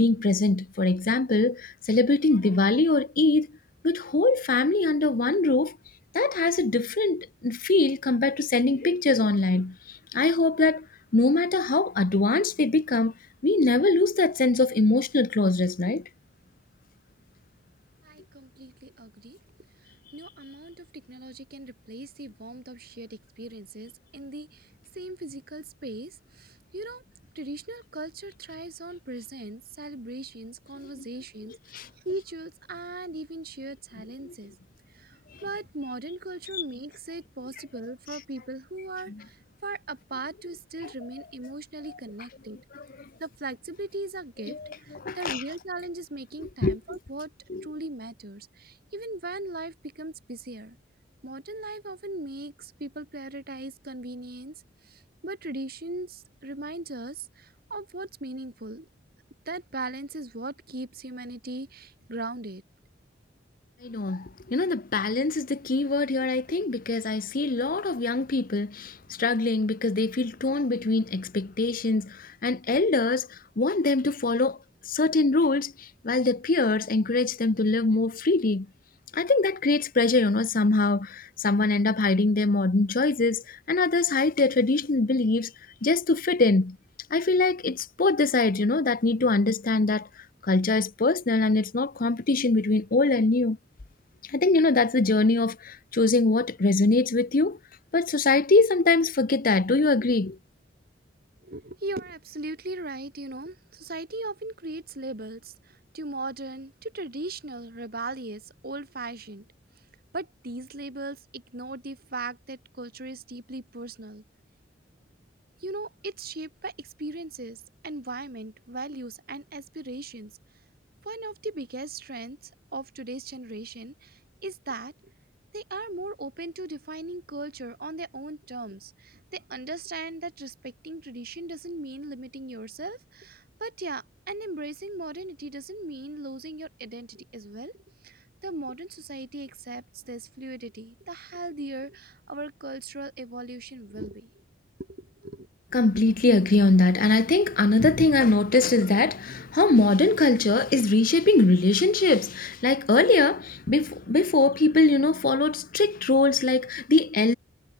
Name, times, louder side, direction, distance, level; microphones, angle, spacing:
voice 1, 0.0-3.5 3.8-5.8 6.1-9.8 10.1-10.9 11.1-13.1 13.4-16.0 31.7-31.9 34.2-34.3 36.5-36.6 42.7-42.8 44.5-44.7 45.0-45.4 46.6-46.8 47.5-47.6 63.8-74.6 74.9-78.7 79.1-85.5 85.8-86.8 87.1-90.1 90.4-93.6 94.3-97.6 97.9-100.4 145.7-157.3, left 3 dB, 50° left, 0.8 m, -22 dB
voice 2, 18.0-19.4 19.8-27.0 27.3-34.5 34.9-42.6 43.2-47.3 47.6-50.8 51.2-54.6 54.8-58.9 59.5-62.6 101.4-109.5 110.1-114.2 115.6-120.3 121.0-122.4 122.7-124.9 125.5-137.7 138.0-144.3 144.9-145.5, right 2 dB, 55° right, 4.0 m, -38 dB
head